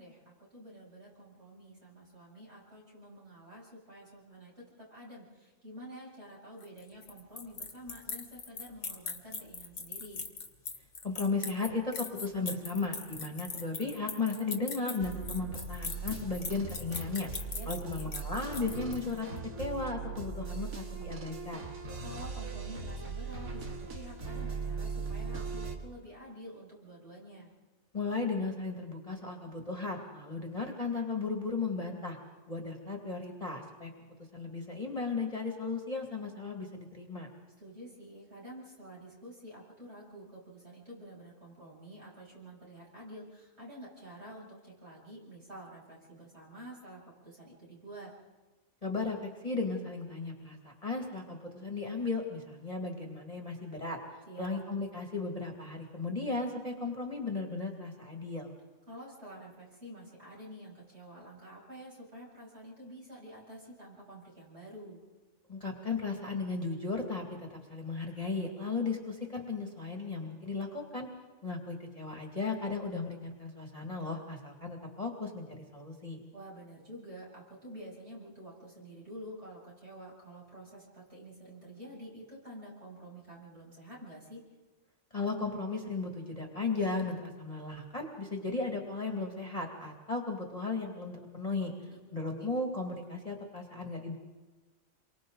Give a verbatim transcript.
deh, aku tuh bener-bener kompromi sama suami atau cuma mengalah supaya suasana itu tetap adem. Gimana ya cara tahu bedanya kompromi bersama dan sekedar mengorbankan keinginan sendiri? Kompromi sehat itu keputusan bersama, di mana kedua pihak merasa didengar dan tetap mempertahankan sebagian keinginannya. Kalau cuma mengalah, biasanya muncul rasa kecewa atau kebutuhanmu takut diabaikan. Kalau kompromi terasa berat di satu pihak, ada cara supaya hal itu lebih adil untuk dua-duanya. Mulai dengan saling terbuka soal kebutuhan, lalu dengarkan tanpa buru-buru membantah. Buat daftar prioritas supaya keputusan lebih seimbang dan cari solusi yang sama-sama bisa diterima. Setuju sih, kadang setelah diskusi aku tuh ragu keputusan itu benar-benar kompromi atau cuma terlihat adil. Ada nggak cara untuk cek lagi, misal refleksi bersama setelah keputusan itu dibuat? Coba refleksi dengan saling tanya perasaan setelah keputusan diambil, misalnya bagian mana yang masih berat. Ulangi Siap. komunikasi beberapa hari kemudian supaya kompromi benar-benar terasa adil. Kalau setelah refleksi masih ada nih yang kecewa, langkah apa ya supaya perasaan itu bisa diatasi tanpa konflik yang baru? Ungkapkan perasaan dengan jujur tapi tetap saling menghargai, lalu diskusikan penyesuaian yang mungkin dilakukan. Mengakui kecewa aja kadang udah meringankan suasana loh, asalkan tetap fokus mencari solusi. Wah bener juga, aku tuh biasanya butuh waktu sendiri dulu kalau kecewa. Kalau proses seperti ini sering terjadi, itu tanda kompromi kami belum sehat nggak sih? Kalau kompromi sering butuh jeda panjang dan terasa melelahkan, bisa jadi ada pola yang belum sehat atau kebutuhan yang belum terpenuhi. Menurutmu, komunikasi atau perasaan gak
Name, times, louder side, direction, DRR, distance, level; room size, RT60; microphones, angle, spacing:
voice 1, 0.0-10.2 17.5-18.1 22.0-27.5 37.6-48.1 54.3-54.6 58.9-65.0 76.3-84.4 91.9-92.0 92.3-92.5, equal, 50° right, -5 dB, 7.9 m, -49 dB
sound 1, 6.6-19.2, left 4 dB, 65° left, 1.9 m, -40 dB
voice 2, 11.0-17.3 17.7-21.7 27.9-32.2 32.5-33.9 34.3-37.3 48.8-54.0 54.4-58.5 65.5-71.1 71.4-76.2 85.1-91.7 92.1-94.2, left 3 dB, 25° left, 1 dB, 2.2 m, -35 dB
sound 2, 15.0-25.7, right 4 dB, 90° right, 2.3 m, -39 dB
28.5 x 24.0 x 3.9 m, 1.3 s
omnidirectional pair, 1.4 m